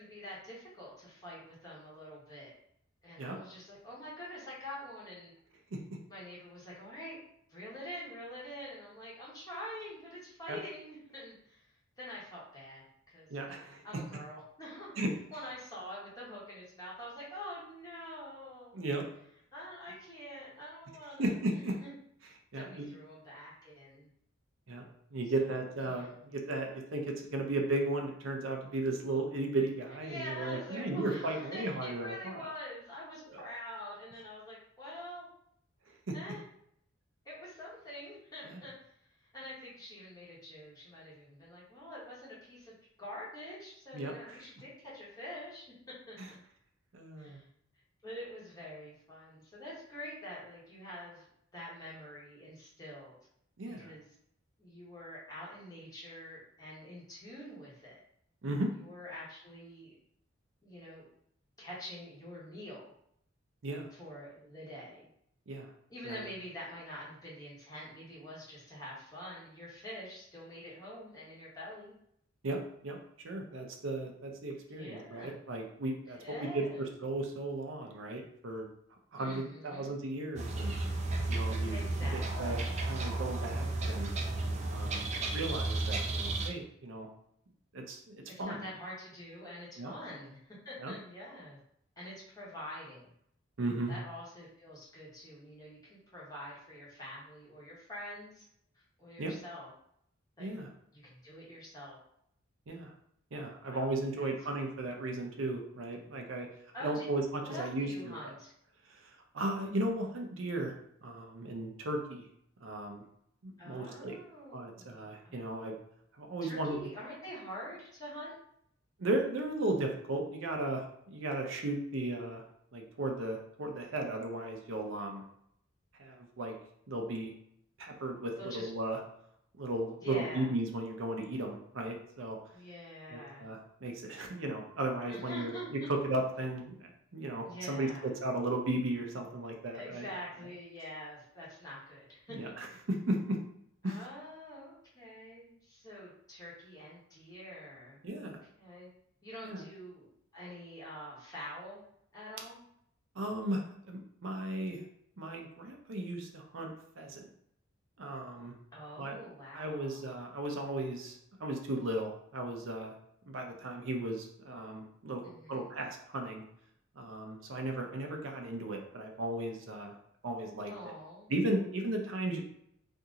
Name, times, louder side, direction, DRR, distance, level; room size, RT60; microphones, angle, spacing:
voice 1, 0.0-2.5 3.0-5.3 6.1-7.2 7.5-11.7 12.0-14.9 15.3-18.8 19.5-21.9 22.5-24.1 25.3-25.4 25.8-26.1 30.0-35.3 36.1-36.4 37.2-38.9 39.2-45.7 46.1-46.2 47.2-47.5 48.0-51.3 51.5-53.1 53.6-54.1 54.6-58.0 58.7-60.0 60.6-61.1 61.6-62.9 63.9-65.1 65.9-71.9 74.7-75.3 76.2-76.8 79.2-79.9 81.7-82.7 88.2-91.6 92.0-93.1 93.9-98.4 98.7-99.7 100.4-100.6 100.9-102.0 103.7-104.3 106.7-108.5 113.6-115.4 116.4-118.3 128.4-128.7 130.0-130.5 132.5-133.5 135.1-135.6 137.4-138.2 139.7-142.5 143.8-148.9 149.2-151.8 152.1-152.6 158.7-160.0 165.2-165.7 170.6-171.3, equal, 20° left, -7 dB, 1.2 m, -46 dB
voice 2, 13.3-13.8 15.0-15.1 18.7-19.0 21.2-21.7 22.5-22.9 24.7-32.4 33.3-33.4 36.1-36.2 38.4-38.6 43.9-44.4 46.2-46.3 46.9-47.4 53.6-53.9 58.4-58.7 63.6-63.9 65.5-65.7 66.0-66.2 72.4-72.6 72.8-73.0 73.2-78.7 79.1-80.7 81.3-81.8 82.4-82.6 82.9-84.1 84.7-87.1 87.7-88.7 89.8-89.9 90.8-90.9 93.6-94.0 99.2-99.3 100.4-100.7 102.7-102.9 103.3-106.5 106.8-108.2 108.9-110.7 111.0-112.3 112.6-113.0 113.4-114.1 114.5-115.7 116.2-116.8 119.0-122.4 122.7-125.2 126.0-126.5 126.9-127.3 127.8-129.0 129.6-132.4 133.1-140.1 142.3-142.7 143.1-143.4 143.8-144.0 148.0-148.4 149.4-149.6 153.2-154.8 155.2-156.7 157.0-157.3 158.0-158.5 159.0-159.2 159.5-162.9 163.3-165.2 165.5-166.4 167.0-170.0 170.2-170.7 171.3-172.4, right 2 dB, 75° right, 2 dB, 0.6 m, -36 dB
sound 1, 80.4-86.5, right 2 dB, 35° right, 0.4 m, -33 dB
2.8 x 2.6 x 3.7 m, 0.71 s
head